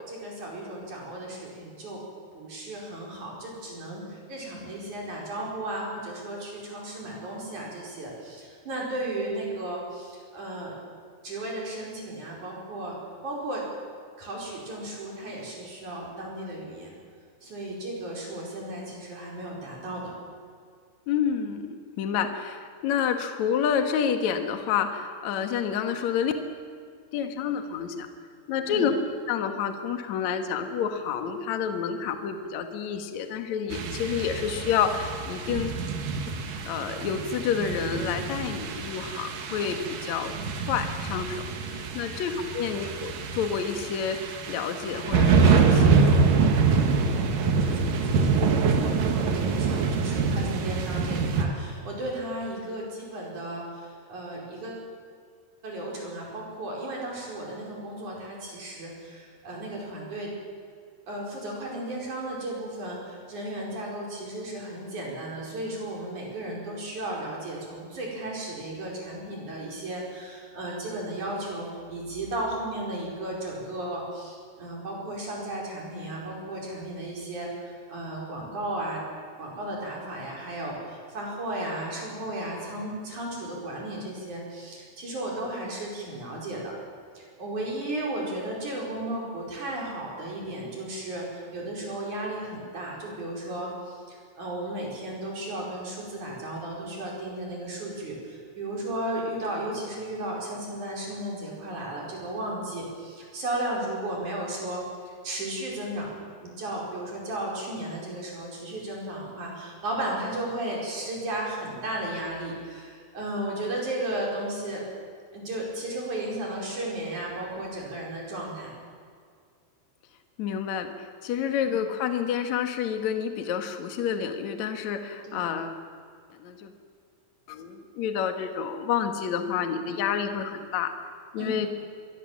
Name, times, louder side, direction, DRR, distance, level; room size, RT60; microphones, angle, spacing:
voice 1, 0.0-2.0 2.3-10.8 11.2-13.0 13.2-13.7 14.2-17.0 17.4-20.1 28.7-28.9 41.5-41.6 47.0-54.9 55.6-60.3 61.1-79.0 79.4-86.7 87.1-106.1 106.4-114.8 115.3-118.7 121.6-121.8 125.2-125.5 131.4-131.6, right 1 dB, 40° right, -3 dB, 6.1 m, -35 dB
voice 2, 21.1-26.3 27.1-28.1 28.5-28.9 29.3-35.8 36.6-40.3 40.7-41.4 41.7-46.2 120.4-125.8 126.3-126.7 127.5-130.9 131.3-131.7, left 7 dB, 55° left, 6 dB, 2.1 m, -29 dB
sound 1, 33.7-51.4, right 4 dB, 55° right, 3.0 m, -25 dB
26.5 x 22.5 x 7.4 m, 2.1 s
omnidirectional pair, 5.4 m